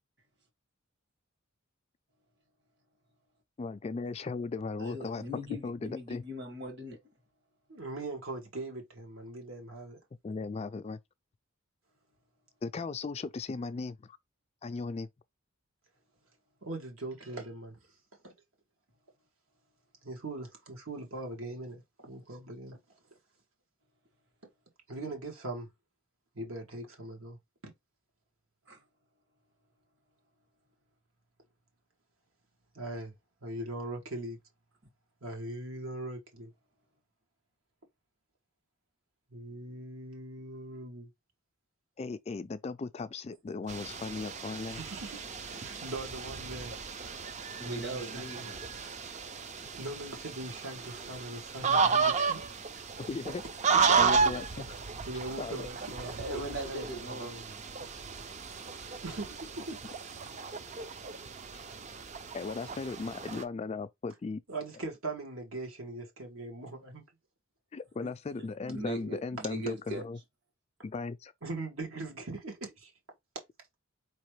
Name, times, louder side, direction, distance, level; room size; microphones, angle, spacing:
voice 1, 3.6-5.2 5.6-6.2 10.2-11.0 12.6-14.2 14.6-15.1 42.0-44.8 53.0-53.4 54.0-54.7 55.4-55.7 62.3-64.4 67.7-70.2 70.8-71.3, left 4 dB, 30° left, 0.3 m, -37 dB
voice 2, 4.8-7.0 28.7-28.8 47.6-48.6 52.7-52.8 56.0-57.3 68.0-68.1 68.6-70.1, right 1 dB, 55° right, 1.9 m, -39 dB
voice 3, 7.7-10.0 16.6-17.8 18.2-18.3 20.0-22.8 24.9-25.7 26.3-27.4 27.6-27.7 32.7-33.1 33.4-34.4 35.2-36.5 39.3-41.1 44.7-46.7 47.6-48.5 49.8-52.4 53.7-54.4 55.0-57.7 59.0-59.9 64.1-64.2 64.5-67.1 69.4-69.5 71.4-72.9, right 2 dB, 80° right, 1.6 m, -40 dB
sound 1, 43.7-63.4, right 5 dB, 35° right, 0.5 m, -33 dB
4.5 x 3.1 x 3.1 m
head